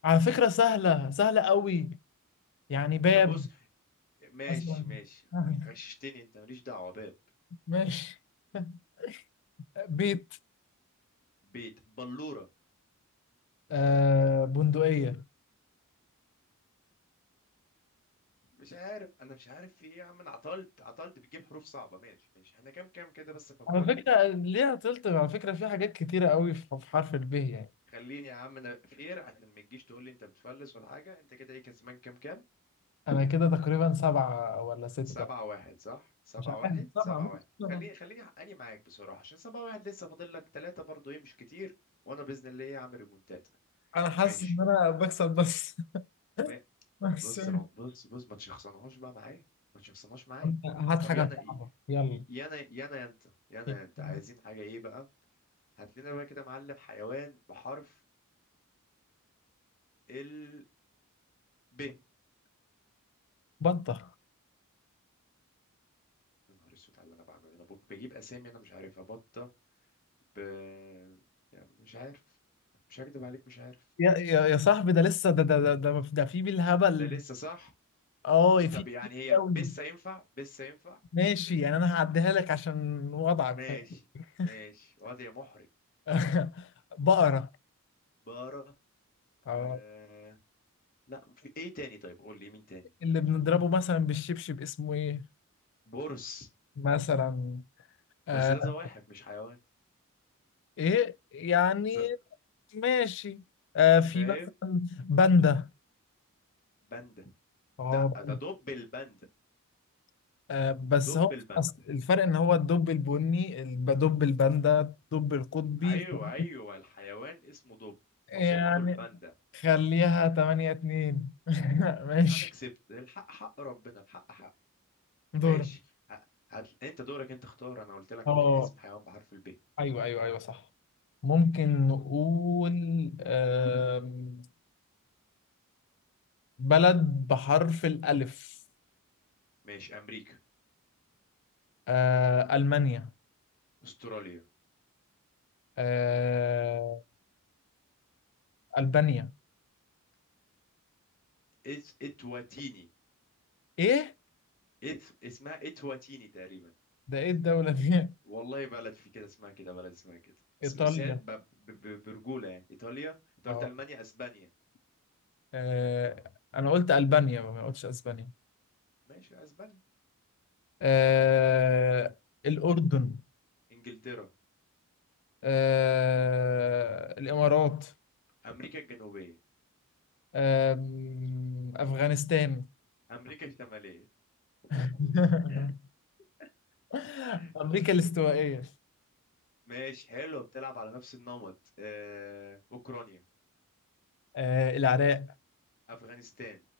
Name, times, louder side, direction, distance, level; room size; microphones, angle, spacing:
voice 1, 0.0-2.0 2.7-3.4 4.5-4.9 5.3-5.7 7.7-8.1 8.5-9.2 9.8-10.2 13.7-15.2 23.7-27.7 33.1-35.3 36.4-37.3 37.6-37.8 43.9-46.0 46.4-46.5 47.0-47.6 50.4-51.6 51.9-52.2 53.7-54.2 63.6-64.1 74.0-77.2 78.2-78.8 79.3-79.7 81.1-83.8 84.4-84.5 86.1-86.7 87.0-87.5 89.5-89.8 93.0-95.3 96.8-97.6 98.3-98.7 100.8-102.2 102.7-103.4 103.7-104.4 104.6-105.7 107.8-108.1 110.5-116.3 118.3-119.0 119.6-122.5 125.3-125.7 128.3-128.7 129.8-130.6 131.2-134.4 136.6-138.5 141.9-143.1 145.8-147.0 148.7-149.3 153.8-154.1 157.1-158.1 160.6-161.2 163.5-163.7 165.5-166.2 166.5-168.3 170.8-172.1 172.4-173.2 175.4-177.9 180.3-182.7 184.7-185.7 186.9-188.7 194.3-195.3, left 6 dB, 55° left, 0.3 m, -27 dB
voice 2, 4.2-5.2 5.6-7.1 11.4-12.5 18.6-24.0 27.9-32.4 35.0-37.4 37.7-41.7 42.1-43.4 44.2-44.5 46.4-46.6 47.2-49.4 49.7-50.5 51.1-51.5 52.1-55.1 55.8-58.0 60.1-60.6 61.7-62.0 66.5-69.5 70.3-71.2 71.5-72.2 72.9-73.7 77.0-77.7 78.7-81.0 83.5-84.0 84.4-85.7 88.3-88.7 89.5-90.4 91.1-92.9 95.9-96.5 98.3-99.6 101.9-102.0 104.1-104.5 106.8-107.3 107.9-109.3 111.1-111.6 115.8-118.0 118.3-119.3 122.3-124.5 125.4-125.8 126.1-126.2 126.5-129.5 139.6-140.4 143.8-144.4 151.6-152.9 154.8-156.7 158.3-160.3 160.6-163.1 163.4-164.5 169.1-169.8 172.5-172.6 173.7-174.3 178.4-179.4 183.1-184.1 184.7-185.0 185.5-185.7 186.4-186.5 187.3-187.5 189.7-193.2 195.9-196.6, left 2 dB, 40° left, 1.0 m, -44 dB
5.5 x 2.8 x 3.0 m
head